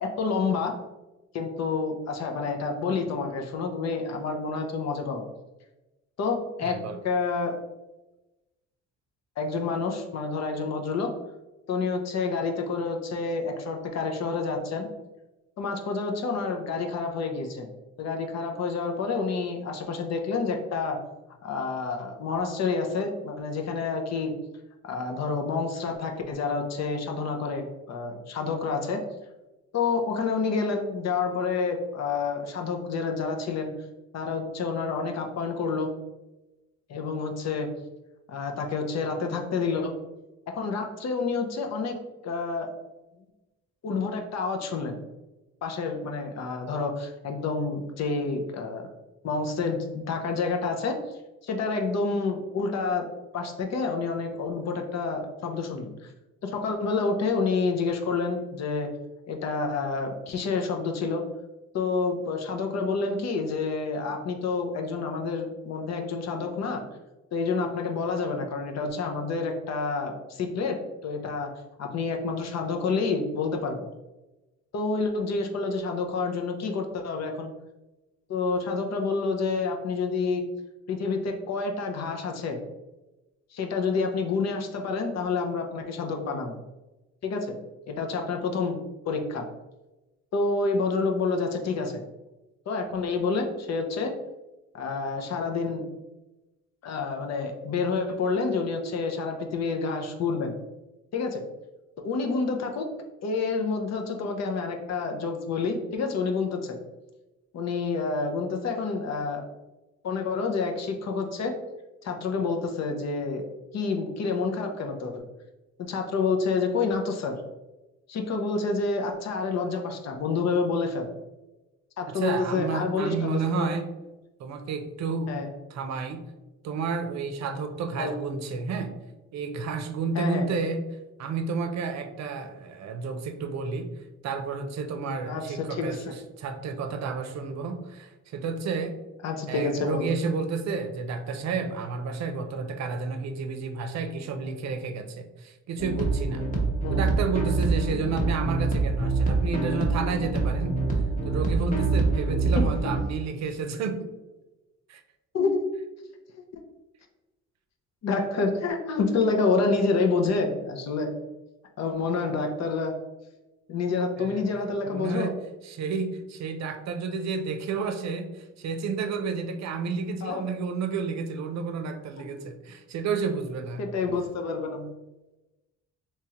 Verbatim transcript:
এত লম্বা কিন্তু, আচ্ছা মানে এটা বলি তোমাকে, শোনো তুমি, আমার মনে হয় তুমি মজা পাবো। তো হ্যাঁ, এক বলো। আহ, একজন মানুষ, মানে ধরো একজন ভদ্রলোক, তো উনি হচ্ছে গাড়িতে করে হচ্ছে এক শহর থেকে আরেক শহরে যাচ্ছেন। তো মাঝ পথে হচ্ছে ওনার গাড়ি খারাপ হয়ে গিয়েছে। তো গাড়ি খারাপ হয়ে যাওয়ার পরে উনি আশেপাশে দেখলেন যে একটা আহ মনাস্টারি আছে, মানে যেখানে আর কি আহ ধরো মংসরা থাকে, যারা হচ্ছে সাধনা করে, আহ সাধকরা আছে। তো ওখানে উনি গেলেন, যাওয়ার পরে আহ সাধক যারা যারা ছিলেন, তারা হচ্ছে ওনার অনেক আপ্যায়ন করলো, এবং হচ্ছে আহ তাকে হচ্ছে রাতে থাকতে দিল। এখন রাত্রে উনি হচ্ছে অনেক আহ উদ্ভট একটা আওয়াজ শুনলেন পাশের, মানে আহ ধরো একদম যে মংসদের থাকার জায়গাটা আছে, সেটার একদম উল্টা পাশ থেকে উনি অনেক অদ্ভুত একটা শব্দ শুনলেন। তো সকালবেলা উঠে উনি জিজ্ঞেস করলেন যে এটা আহ, কিসের শব্দ ছিল। তো সাধকরা বললেন কি যে আপনি তো একজন আমাদের মধ্যে একজন সাধক না, তো এই জন্য আপনাকে বলা যাবে না, কারণ এটা হচ্ছে আমাদের একটা সিক্রেট। তো এটা আপনি একমাত্র সাধক হলেই বলতে পারবেন। তো ওই লোক জিজ্ঞেস করলো যে সাধক হওয়ার জন্য কি করতে হবে এখন। তো সাধকরা বলল যে আপনি যদি পৃথিবীতে কয়টা ঘাস আছে সেটা যদি আপনি গুণে আসতে পারেন, তাহলে আমরা আপনাকে সাধক বানাবো। ঠিক আছে, এটা হচ্ছে আপনার প্রথম পরীক্ষা। তো ওই ভদ্রলোক বললো যে আচ্ছা ঠিক আছে। তো এখন এই বলে সে হচ্ছে আহ সারাদিন আহ মানে বের হয়ে পড়লেন যে উনি হচ্ছে সারা পৃথিবীর ঘাস গুনবেন। ঠিক আছে, তো উনি গুনতে থাকুক। এর মধ্যে হচ্ছে তোমাকে আমি আরেকটা জোকস বলি। ঠিক আছে, উনি গুনতেছে, উনি আহ, গুনতেছে এখন। আহ, মনে করো যে এক শিক্ষক হচ্ছে ছাত্রকে বলতেছে যে কি, কি রে, মন খারাপ কেন তোর? তো ছাত্র বলছে যে কই না তো স্যার। শিক্ষক বলছে যে আচ্ছা, আরে লজ্জা পাস না, বন্ধু ভেবে বলে ফেল। ছাত্র আচ্ছা, বলতেছে আমরা আর বলিস আমি না মনে দোস্ত। হয় তোমাকে একটু হ্যাঁ, থামাই। তোমার ওই সাধক তো ঘাস বলো। গুনছে, হ্যাঁ। এই ঘাস গুনতে হ্যাঁ, হ্যাঁ, গুনতে আমি তোমাকে একটা জোকস একটু বলি, তারপর হচ্ছে তোমার আচ্ছা ঠিক শিক্ষকের আছে। ছাত্রের কথাটা আবার শুনবো। সেটা হচ্ছে, আচ্ছা ঠিক এক আছে, রোগী বলো। এসে বলতেছে যে ডাক্তার সাহেব, আমার বাসায় গত রাতে কারা যেন হিজিবিজি ভাষায় কি সব লিখে রেখে গেছে, কিছুই বুঝছি না। তো হুম। ডাক্তার বলতেছে যে সেজন্য আপনি আমার কাছে কেন আসছেন, আপনি এটার জন্য থানায় যেতে পারেন। তো রোগী বলতেছে ভেবেছিলাম হয়তো আপনি লিখে এসেছেন। ডাক্তার আঙ্কেল দেখা ওরা নিজেরাই বোঝে আসলে। আমার মনে হয় ডাক্তাররা নিজের হাত, তুমি হ্যাঁ, নিজের হাতের লেখা মনে বোঝো? হয় সেই সেই ডাক্তার যদি যে দেখেও আসে, সে চিন্তা করবে যেটা কি আমি লিখেছিলাম আহ, নাকি অন্য কেউ লিখেছিল, অন্য কোনো ডাক্তার লিখেছে, সেটাও সে বুঝবে না। সেটাই বুঝতে পারবে না।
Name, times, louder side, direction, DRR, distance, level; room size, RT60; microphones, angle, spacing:
voice 1, 0.0-0.7 1.3-5.2 6.2-6.8 7.0-7.5 9.4-11.1 11.7-14.9 15.6-17.7 18.0-21.0 21.4-24.3 24.8-29.0 29.7-33.7 34.1-35.9 36.9-37.7 38.3-39.9 40.5-42.0 42.2-42.7 43.8-45.0 45.6-48.8 49.2-50.9 51.4-53.0 53.3-55.9 56.4-58.9 59.3-61.2 61.7-66.8 67.3-70.8 71.0-71.5 71.8-73.9 74.7-77.5 78.3-80.4 80.9-82.6 83.5-86.6 87.2-87.5 87.9-88.8 89.0-89.4 90.3-92.0 92.7-94.1 94.7-95.8 96.8-100.6 101.1-101.4 102.0-102.9 103.2-106.8 107.5-109.4 110.0-111.5 112.0-113.4 113.7-115.3 115.8-117.4 118.1-121.1 122.0-123.7 125.3-125.5 128.0-128.2 130.1-130.5 135.3-136.1 139.2-140.2 146.8-147.1 152.6-152.7 155.3-155.6 156.5-156.6 158.0-161.1 161.8-162.9 163.7-165.3 170.2-170.4 173.8-174.9, left 4 dB, 60° left, 3 dB, 0.7 m, -28 dB
voice 2, 6.6-7.0 122.1-123.9 124.4-125.3 125.7-126.2 126.6-128.9 129.3-130.8 131.2-133.9 134.2-139.0 139.5-146.5 146.9-150.8 151.2-154.0 154.9-155.0 164.2-164.4 164.9-165.3 165.6-173.8, right 5 dB, 60° right, 7 dB, 0.6 m, -31 dB
sound 1, 145.8-153.0, right 3 dB, 25° left, 1.0 m, -25 dB
3.5 x 3.0 x 2.9 m, 1.0 s
cardioid pair, 90°, 30 cm